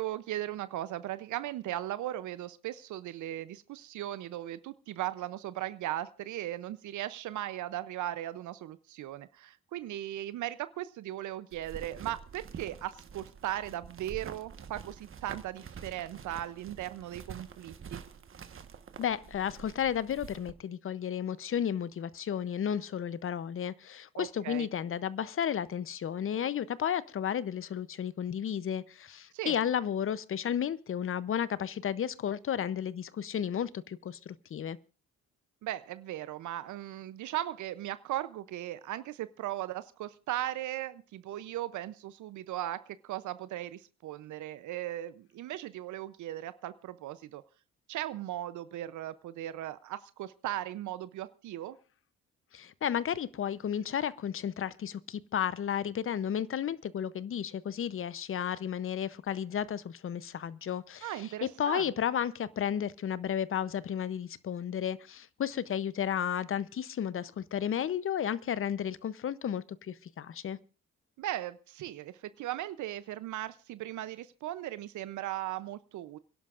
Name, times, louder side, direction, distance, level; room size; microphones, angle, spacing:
voice 1, 0.0-18.0 24.2-24.7 29.3-29.5 35.6-47.4 47.9-51.8 61.0-61.8 71.2-76.2, right 13 dB, 75° right, 0.6 m, -38 dB
sound 1, 11.5-20.5, right 6 dB, 45° right, 1.3 m, -47 dB
voice 2, 19.0-34.8 52.5-70.6, left 9 dB, 45° left, 0.7 m, -33 dB
28.5 x 11.0 x 2.5 m
cardioid pair, 90°, 30 cm